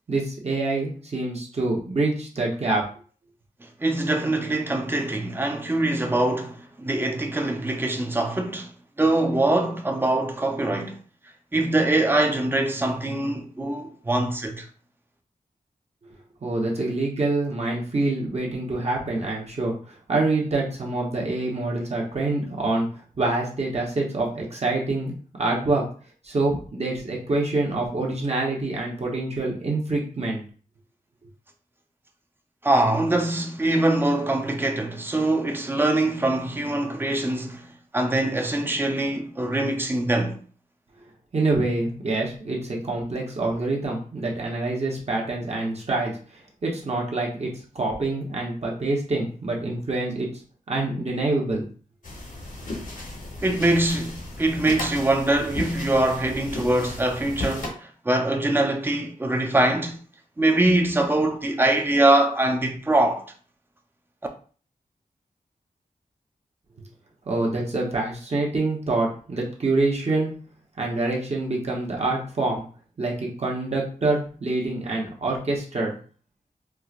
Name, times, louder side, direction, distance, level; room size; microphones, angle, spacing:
voice 1, 0.1-2.9 16.4-22.9 23.2-25.9 26.2-30.4 41.3-46.1 46.6-50.3 50.7-51.7 67.3-70.3 70.8-72.6 73.0-75.9, right 2 dB, 45° right, 0.8 m, -26 dB
voice 2, 3.6-8.7 9.0-11.0 11.5-14.7 32.6-37.7 37.9-40.4 53.4-60.0 60.4-63.2, right 2 dB, 15° right, 0.5 m, -23 dB
sound 1, 52.0-57.7, left 2 dB, 60° left, 0.9 m, -35 dB
4.5 x 2.0 x 2.4 m
wide cardioid pair, 105°, 15 cm